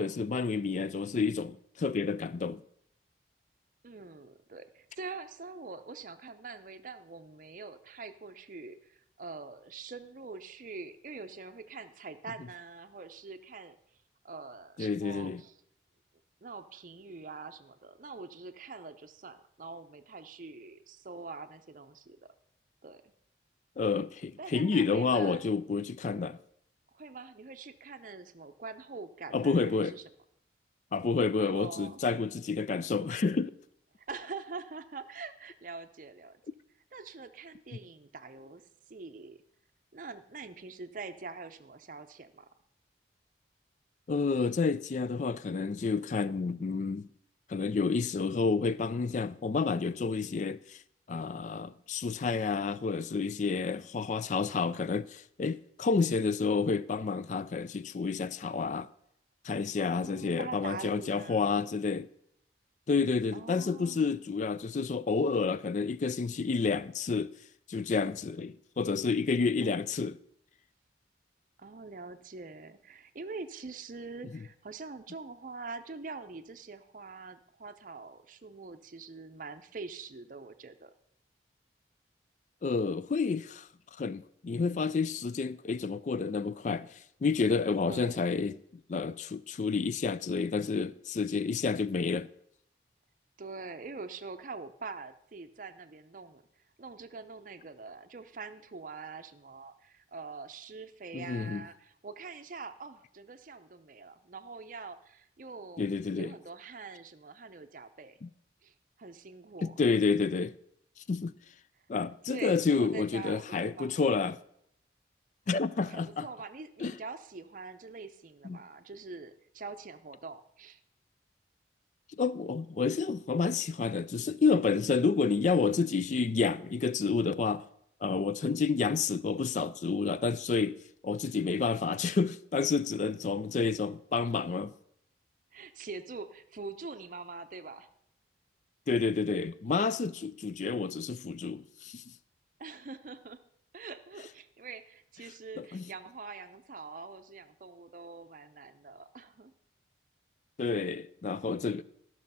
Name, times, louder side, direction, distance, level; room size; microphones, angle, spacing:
voice 1, 0.0-2.6 14.8-15.4 23.8-26.4 29.3-30.0 30.9-33.6 44.1-47.1 47.5-50.8 51.1-58.9 59.4-62.1 62.9-67.3 67.7-70.2 82.6-83.7 84.0-86.9 87.2-88.6 88.9-92.3 101.1-101.6 105.8-106.3 108.2-108.3 109.6-110.6 111.1-111.3 111.9-114.4 115.5-116.3 116.8-116.9 118.4-118.6 122.2-127.6 128.0-130.8 131.0-134.7 138.9-142.0 145.6-145.8 150.6-151.8, left 4 dB, 40° left, 0.3 m, -30 dB
voice 2, 3.8-13.8 14.2-15.5 16.4-22.3 22.8-23.1 24.4-25.4 26.9-30.1 31.4-32.0 34.1-36.4 36.9-38.6 38.9-39.4 39.9-42.5 59.8-61.6 63.3-64.2 69.6-69.9 71.6-80.9 87.9-88.2 93.4-96.4 96.8-105.9 106.1-108.2 108.6-109.7 112.3-114.1 115.9-120.8 135.5-137.9 142.6-143.4 143.7-149.5, right 4 dB, 45° right, 0.6 m, -44 dB
13.0 x 6.2 x 5.5 m
head